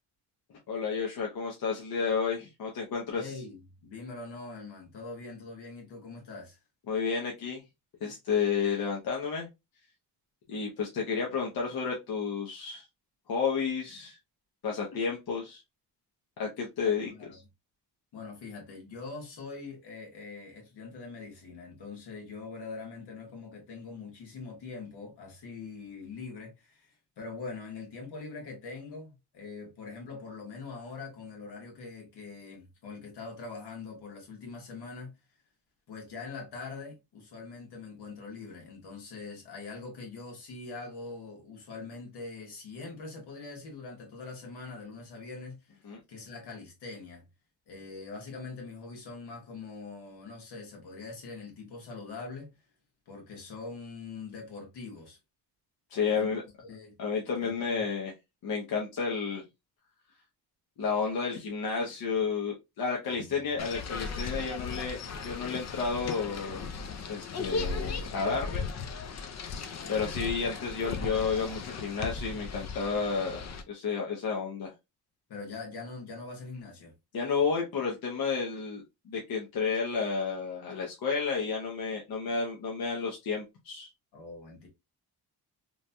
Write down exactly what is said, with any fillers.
Hola Joshua, ¿cómo estás el día de hoy? ¿Cómo te encuentras? Hey, dímelo, no, hermano. Todo bien, todo bien. ¿Y tú cómo estás? Muy bien aquí, este, levantándome y pues te quería preguntar sobre tus hobbies, pasatiempos, a qué te Claro. dedicas. Bueno, fíjate, yo soy eh, eh, estudiante de medicina, entonces yo verdaderamente no es como que tengo muchísimo tiempo así libre, pero bueno, en el tiempo libre que tengo, eh, por ejemplo, por lo menos ahora con el horario que, que, con el que he estado trabajando por las últimas semanas. Pues ya en la tarde usualmente me encuentro libre, entonces hay algo que yo sí hago usualmente, siempre se podría decir durante toda la semana, de lunes a viernes, Ujú. que es la calistenia. Eh, básicamente mis hobbies son más como, no sé, se podría decir en el tipo saludable, porque son deportivos. Sí, a mí, Entonces, a mí también en- me, me encanta el, la onda del gimnasio, a la calistenia, a la calistenia yo no le, yo no le he entrado, este, a darle. Pero sí, antes yo, yo iba mucho al gimnasio y me encantaba ese, esa onda. pero ya, ya no, ya no vas al gimnasio. Ya no voy por el tema del, de que entré a la, a la escuela y ya no me, no me dan, no me dan los tiempos. Oh, enti-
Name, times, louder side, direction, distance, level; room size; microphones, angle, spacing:
voice 1, 0.7-3.3 6.9-7.6 8.0-9.5 10.5-12.8 13.3-14.2 14.6-15.6 16.4-17.1 45.8-46.0 55.9-56.4 57.0-58.1 58.4-59.4 60.8-66.7 67.1-68.6 69.9-73.4 73.7-74.7 77.1-83.9, left 5 dB, 65° left, 0.9 m, -31 dB
voice 2, 3.1-6.6 16.8-17.4 18.1-35.1 35.9-45.8 46.1-47.2 47.7-52.6 53.1-55.2 56.1-56.3 56.6-56.9 57.4-57.8 63.0-63.7 75.3-76.9 84.1-84.7, left 4 dB, 80° left, 1.4 m, -43 dB
sound 1, 63.6-73.6, left 4 dB, 45° left, 0.5 m, -37 dB
3.1 x 2.2 x 2.5 m
cardioid pair, 85°, 39 cm